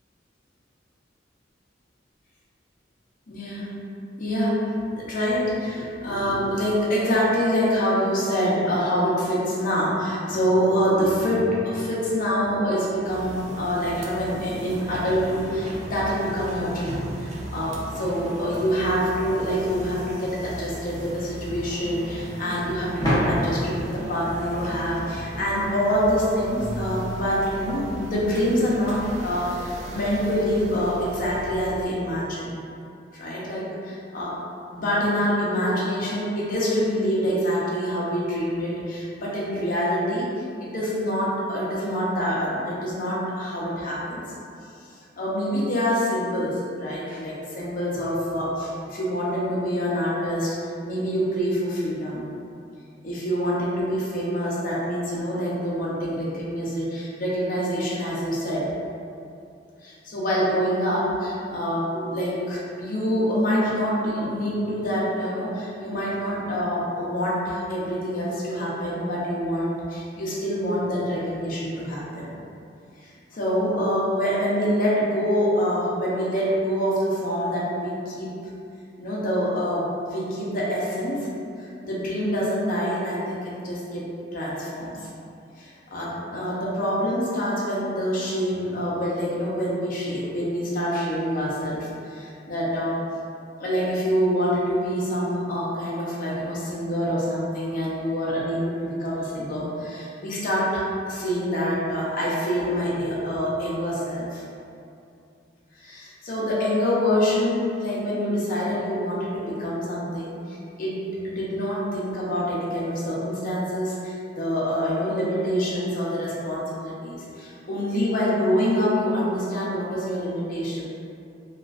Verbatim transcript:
Yeah, yeah, right. Uh, like exactly like how you said, uh, how it fits now. So uh, the fit uh, fits now is become uh, like you know in, in in adulthood that has become your dream. Uh, so uh, you have to like you have to get adjusted with the situation, and you have to get adjusted with the partner you have, and all these things. Uh, but you know the dreams are not uh, meant to live uh, exactly as they imagine, right? Like, uh, but in our imagination, it is to be lived exactly how we dreamed it. But in reality, it is not. Uh, it is not that. It is not how it happens. Uh, maybe they are symbols, right? Like symbols of uh, if you wanted to be an artist, maybe you pray for freedom. If you wanted to be famous, that means you know, like you're wanting recognition, recognition, as you said. So while growing up, uh, like you might not to- need to that, you know, you might not uh, want everything else to happen, but you want, you still want that recognition to happen. So uh, when, when we let go, uh, when we let go of the form that we keep, you know, the uh, we keep the essence, the dream doesn't die. I think it just get transforms. uh, uh, the problem starts when the shame, uh, when like you know when we sh- when we start shaming ourselves, that uh, like if you wanted to be some uh, kind of like you know singer or something, and you are unable to become a singer, we start saying that uh, I failed my uh, uh, younger self. So the younger version, like when you decided you wanted to become something, it did not think about any kind of circumstances, the uh, you know limitations or the responsibilities. Only while growing up you understand what is your limitation.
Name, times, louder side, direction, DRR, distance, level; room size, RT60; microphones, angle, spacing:
voice 1, 3.3-3.7 4.2-4.6 5.0-32.5 33.1-34.4 34.7-44.2 45.2-52.3 53.0-58.7 59.8-72.3 73.0-78.3 79.0-81.3 81.6-84.0 84.3-85.1 85.6-93.0 93.6-104.4 105.8-120.9, equal, 50° left, -6 dB, 0.6 m, -26 dB
sound 1, 13.0-31.8, right 1 dB, 40° right, 0.3 m, -37 dB
sound 2, 23.0-25.6, equal, 20° left, 0.8 m, -27 dB
3.0 x 2.4 x 2.3 m, 2.5 s
head